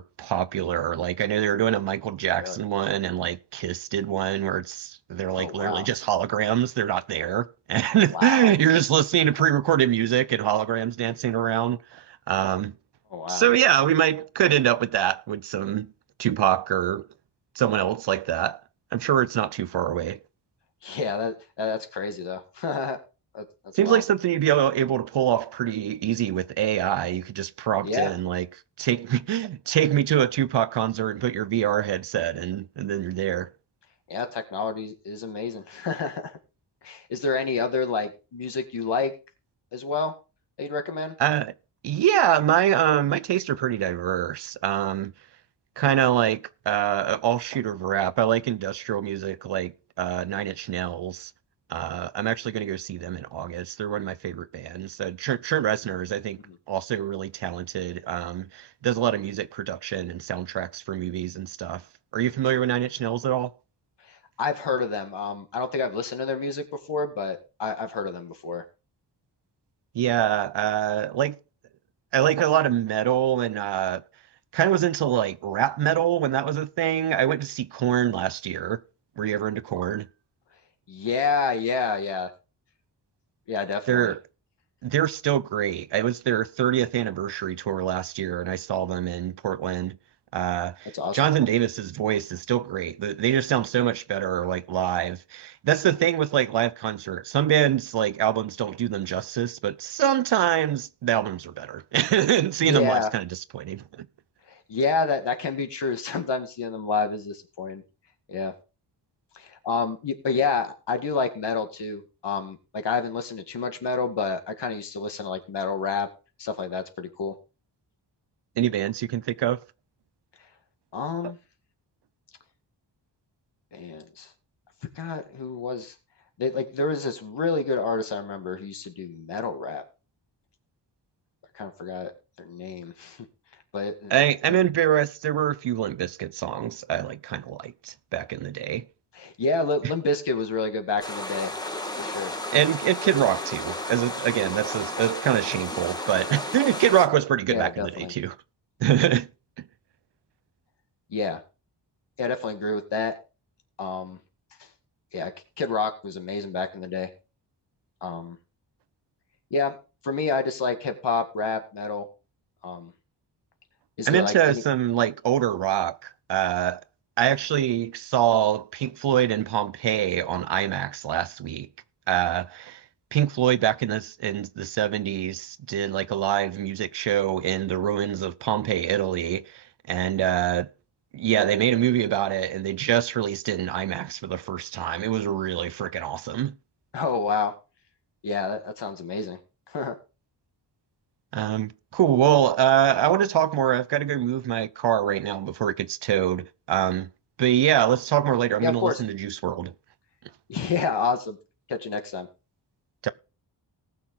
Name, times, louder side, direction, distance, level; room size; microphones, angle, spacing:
voice 1, 0.0-12.7 13.3-15.9 16.2-17.1 17.6-18.6 18.9-20.2 23.7-28.5 28.8-33.5 41.2-41.5 41.8-45.1 45.8-51.3 51.7-56.4 56.7-61.8 62.1-63.5 69.9-71.4 72.1-74.0 74.5-78.8 79.2-80.1 83.9-84.2 84.8-90.0 90.3-103.3 103.5-104.1 118.6-119.6 134.1-138.9 142.5-148.3 148.8-149.3 164.1-166.8 167.2-171.7 172.1-172.8 173.1-180.7 181.1-186.5 191.3-197.1 197.4-199.7 203.0-203.1, right 11 dB, 70° right, 0.6 m, -24 dB
voice 2, 5.3-5.9 8.1-8.5 13.1-13.5 20.8-23.0 23.3-23.5 23.8-24.0 27.8-28.1 34.1-36.4 36.8-39.1 39.7-40.1 40.6-41.1 56.5-56.6 64.0-68.6 80.9-82.3 83.5-84.1 90.9-91.3 102.6-103.1 104.5-107.8 108.3-108.5 109.3-116.1 116.4-117.4 120.9-121.4 123.7-124.3 125.0-125.9 126.4-129.8 131.5-132.1 132.4-133.3 133.7-134.1 134.5-134.6 139.1-141.5 142.0-142.3 147.5-148.1 151.1-151.4 152.2-153.1 153.8-154.2 155.1-155.3 155.6-157.1 158.0-158.4 159.5-159.8 160.0-162.1 162.6-162.9 164.0-164.6 186.9-187.5 188.2-189.4 189.7-189.9 198.6-199.0 200.5-201.4 201.7-202.3, left 4 dB, 70° left, 2.1 m, -28 dB
sound 1, 141.0-147.1, left 1 dB, 10° left, 1.5 m, -33 dB
19.0 x 6.6 x 3.8 m
wide cardioid pair, 110°, 43 cm